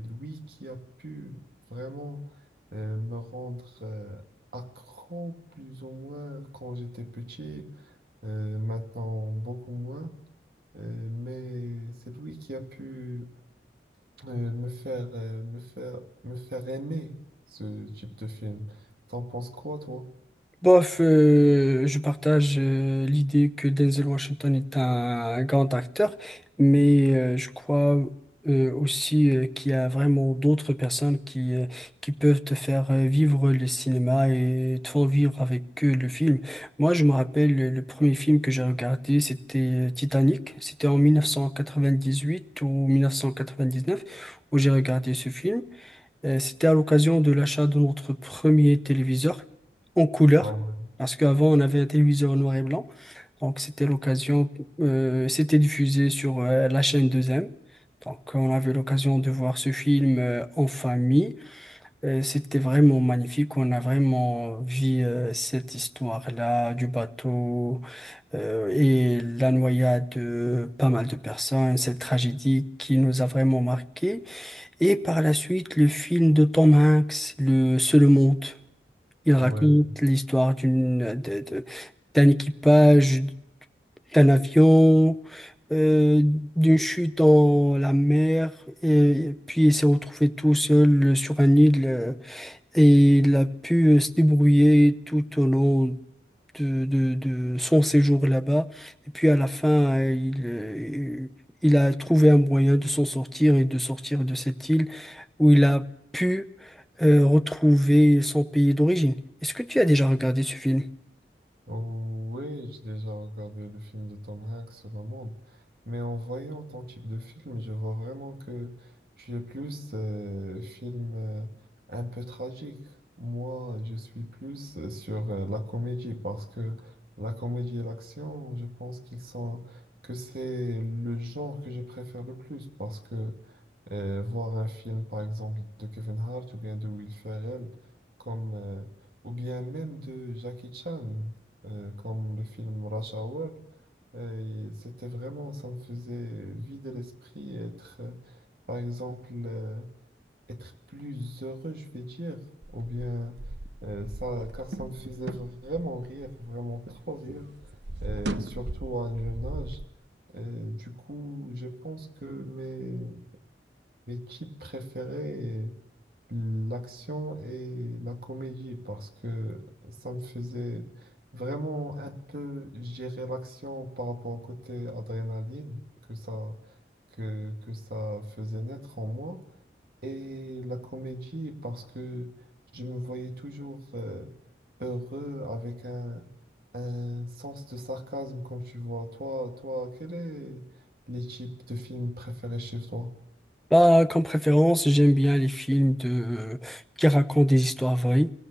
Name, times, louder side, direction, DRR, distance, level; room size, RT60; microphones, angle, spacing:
voice 1, 0.0-1.4 1.7-2.3 2.7-4.2 4.5-8.0 8.2-10.2 10.7-13.3 14.2-17.2 17.5-20.1 50.4-50.9 79.4-80.0 111.7-115.6 115.9-121.5 121.9-137.8 138.2-138.9 139.2-141.4 141.6-143.6 144.1-149.9 150.5-152.5 152.7-153.4 153.8-157.5 158.0-159.8 160.3-163.2 164.1-165.8 166.3-175.8 176.1-176.8 177.2-179.4 180.0-182.3 182.7-184.3 184.8-186.3 186.7-190.6 191.1-193.1, equal, 55° right, 4 dB, 2.6 m, -36 dB
voice 2, 20.6-28.1 28.4-46.0 46.2-49.4 50.0-50.5 51.0-54.5 54.8-57.5 58.1-78.5 79.3-81.9 82.1-83.3 84.1-96.0 96.5-101.3 101.6-105.8 106.1-106.7 107.0-110.9 193.7-198.3, equal, ahead, 10 dB, 0.7 m, -22 dB
sound 1, 152.6-157.0 157.3-159.8, right 2 dB, 85° right, 1.0 m, -37 dB
24.5 x 16.0 x 6.9 m, 0.82 s
head